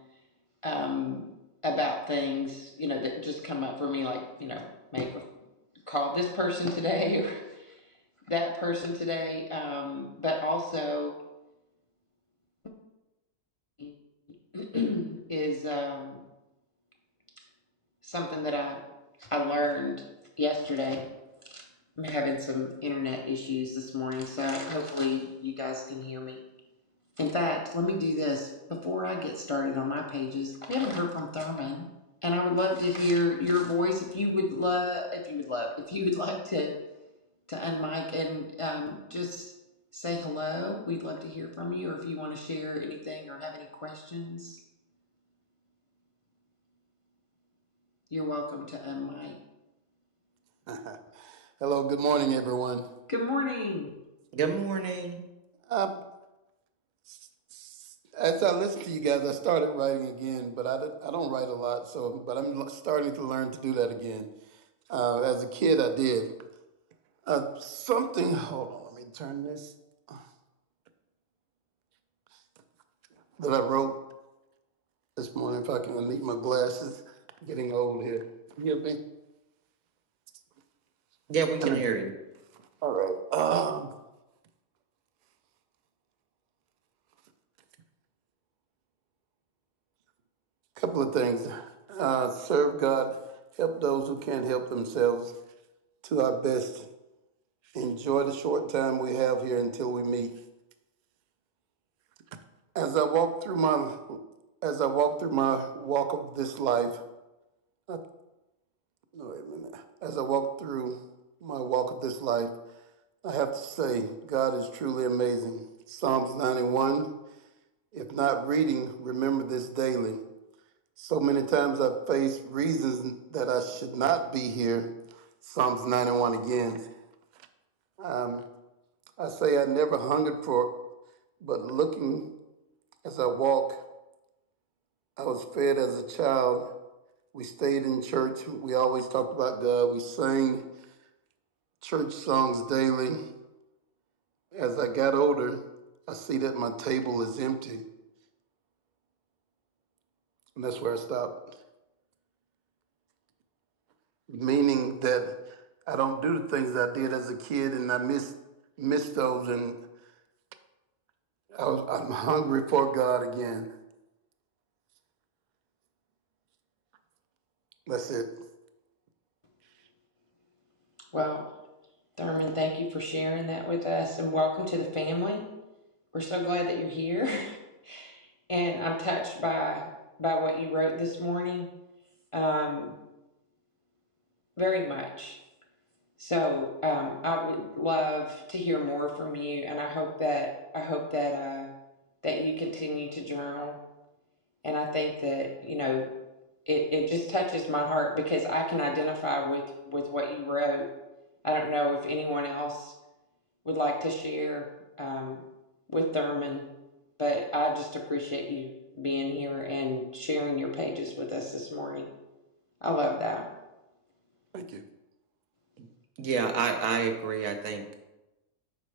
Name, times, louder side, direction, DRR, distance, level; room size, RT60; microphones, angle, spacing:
voice 1, 0.6-1.3 1.6-5.2 5.9-7.8 8.3-11.2 13.8-13.9 14.5-16.2 18.0-18.8 19.2-20.0 20.4-21.0 21.5-21.6 22.0-26.4 27.2-31.9 32.2-36.8 37.5-39.5 39.9-44.6 48.1-49.3 53.1-53.9 171.1-171.4 172.2-175.5 176.1-177.6 177.8-179.9 180.2-181.7 182.3-182.9 184.6-185.4 186.2-191.7 192.2-193.8 194.6-196.1 196.7-200.9 201.4-202.9 203.7-204.7 205.0-205.4 205.9-206.7 207.2-212.1 212.8-213.5, left 2 dB, 40° left, 1 dB, 0.4 m, -30 dB
voice 2, 50.7-52.8 55.7-56.0 57.1-57.2 57.5-57.7 58.1-64.3 64.9-66.3 67.3-69.7 70.1-70.2 73.4-74.0 75.2-76.9 77.4-78.2 78.6-79.0 81.6-81.8 82.8-84.0 90.8-93.2 93.6-95.3 96.0-96.9 97.7-100.3 102.7-104.2 104.6-107.0 107.9-108.0 109.1-111.0 111.4-112.5 113.2-115.6 115.9-117.1 117.9-120.2 121.0-124.9 125.5-126.8 128.0-128.4 129.2-130.7 131.4-132.2 133.0-133.8 135.2-136.7 137.3-140.6 141.8-143.3 144.5-145.6 146.1-147.8 150.6-151.3 154.3-155.3 155.9-158.3 158.8-159.7 161.5-163.7 167.9-168.3 214.5-214.8, right 6 dB, 60° right, 9 dB, 0.4 m, -28 dB
voice 3, 54.3-55.3 81.3-82.1 215.8-215.9 216.2-217.9, right 5 dB, 90° right, 6 dB, 1.2 m, -29 dB
7.9 x 5.3 x 3.3 m, 0.99 s
omnidirectional pair, 1.4 m